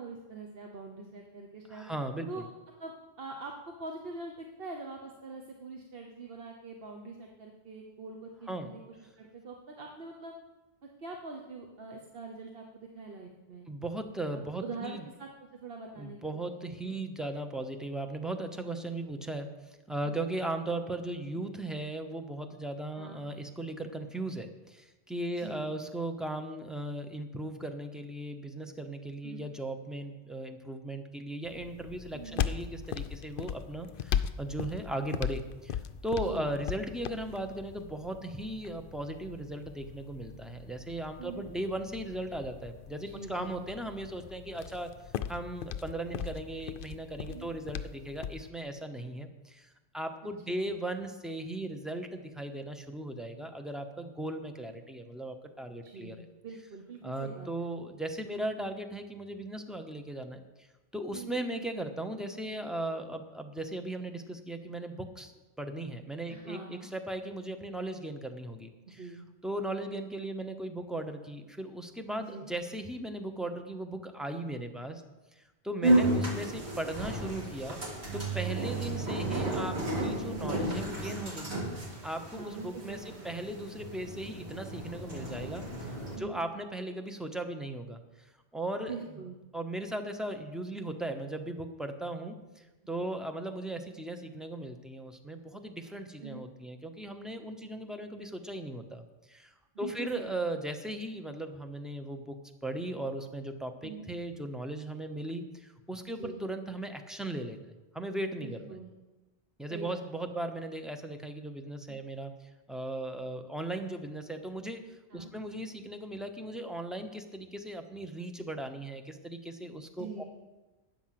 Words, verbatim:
इस तरह से आप बाउंड्री सेट करके शायद हाँ, तो बिल्कुल। मतलब अ, आपको पॉज़िटिव रिज़ल्ट दिखता है जब आप इस तरह से पूरी स्ट्रैटेजी बना के, बाउंड्री सेट करके, गोल को अचीव हाँ, करने की कोशिश करते हैं, तो अब तक आपने मतलब अ, क्या पॉज़िटिव अ, इसका रिज़ल्ट आपको दिखा है लाइफ़ में? बहुत मतलब बहुत ही उदाहरण के साथ मुझे थोड़ा बताने की बहुत कोशिश ही कीजिए। ज़्यादा पॉज़िटिव आपने बहुत अच्छा क्वेश्चन भी पूछा है अ, क्योंकि आमतौर पर जो यूथ है वो बहुत ज़्यादा हाँ, अ, इसको लेकर कन्फ्यूज़ है कि अ, जी। उसको काम अ, इम्प्रूव करने के लिए, बिज़नेस करने के लिए या हुँ, जॉब में अ, इम्प्रूवमेंट के लिए या इंटरव्यू सिलेक्शन के लिए किस तरीके से वो अपना अ, जो है आगे बढ़े। तो अ, रिज़ल्ट की अगर हम बात करें तो बहुत ही अ, पॉज़िटिव रिज़ल्ट देखने को मिलता है। जैसे आमतौर पर हुँ, डे वन से ही रिज़ल्ट आ जाता है। जैसे कुछ जी, काम जी। होते हैं ना हम ये सोचते हैं कि अच्छा हम पंद्रह दिन करेंगे, एक महीना करेंगे तो रिज़ल्ट दिखेगा, इसमें ऐसा नहीं है। आपको डे अच्छा। वन से ही रिज़ल्ट दिखाई देना शुरू हो जाएगा अगर आपका गोल में क्लैरिटी है, मतलब आपका टारगेट जी, क्लियर है। बिल्कुल, बिल्कुल अ, सही बात है। तो जैसे मेरा टारगेट है कि मुझे बिज़नेस को आगे लेके जाना है, तो उसमें मैं क्या करता हूँ जैसे अ, अब अब जैसे अभी हमने डिस्कस किया कि मैंने बुक्स पढ़नी है, मैंने एक एक एक हाँ, स्टेप आया कि मुझे अपनी नॉलेज गेन करनी होगी। जी, तो नॉलेज गेन के लिए मैंने कोई बुक ऑर्डर की, फिर उसके बाद जी। जैसे ही मैंने बुक ऑर्डर की, वो बुक आई मेरे पास, तो मैंने उसमें से पढ़ना शुरू किया, तो पहले दिन से ही आपकी जो नॉलेज है वो गेन हो गई। आपको हाँ, उस बुक बिल्कुल में सही से बात है। पहले दूसरे पेज से ही इतना सीखने को मिल जाएगा, जो हुँ, आपने पहले कभी सोचा भी नहीं होगा। और बिल्कुल। और मेरे साथ ऐसा यूज़ुअली होता है, मैं जब भी बुक पढ़ता हूँ, तो अ, मतलब मुझे ऐसी चीज़ें सीखने को मिलती हैं उसमें, बहुत ही डिफरेंट चीज़ें हुँ, होती हैं, क्योंकि हमने उन चीज़ों के बारे में कभी सोचा ही नहीं होता। तो बिल्कुल फिर सही बात अ, है। जैसे ही मतलब हमने वो बुक्स पढ़ी और उसमें जो टॉपिक हुँ, थे, जो नॉलेज हमें मिली, उसके ऊपर जी, तुरंत हमें एक्शन ले लेना है, हमें वेट नहीं करना है। बिल्कुल, जैसे सही बहुत बात है। बहुत बार मैंने दे ऐसा देखा है कि जो बिज़नेस है मेरा अ अ, ऑनलाइन जो बिज़नेस है, तो मुझे हाँ, उसमें मुझे ये सीखने को मिला कि मुझे ऑनलाइन किस तरीके से अपनी रीच बढ़ानी है, किस तरीके से उसको जी,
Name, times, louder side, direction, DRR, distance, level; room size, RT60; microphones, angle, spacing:
voice 1, 0.0-1.9 2.3-2.4 2.8-3.5 3.8-10.3 11.0-13.7 14.3-15.3 15.6-16.2 16.8-16.9 20.0-20.4 23.0-23.2 25.4-25.8 29.2-29.5 32.1-32.4 36.2-36.6 41.2-41.5 43.1-43.6 47.3-47.6 50.5-50.6 55.8-58.0 61.1-61.4 66.3-66.9 68.9-69.2 72.2-72.5 75.8-75.9 82.3-83.3 86.1-86.4 88.9-89.4 93.0-93.2 96.2-96.4 99.7-100.4 103.8-104.1 106.2-106.4 108.4-108.9 109.7-110.3 111.9-112.0 115.1-115.3 119.7-120.2, right 4 dB, 65° right, 2 dB, 1.2 m, -44 dB
voice 2, 1.7-2.4 8.5-8.7 13.7-15.0 16.0-19.5 19.9-44.9 45.3-49.7 49.9-56.2 57.0-60.4 60.9-65.3 65.6-69.1 69.4-75.0 75.4-77.8 78.1-81.5 82.0-85.9 86.2-88.3 88.5-89.0 89.5-102.4 102.6-108.7 109.6-112.3 112.7-114.8 115.1-120.2, right 1 dB, ahead, 6 dB, 0.8 m, -37 dB
sound 1, 31.4-48.5, left 9 dB, 65° left, 0.7 m, -39 dB
sound 2, 75.8-86.2, right 2 dB, 90° right, 2.6 m, -32 dB
12.5 x 8.8 x 5.9 m, 1.1 s
omnidirectional pair, 1.1 m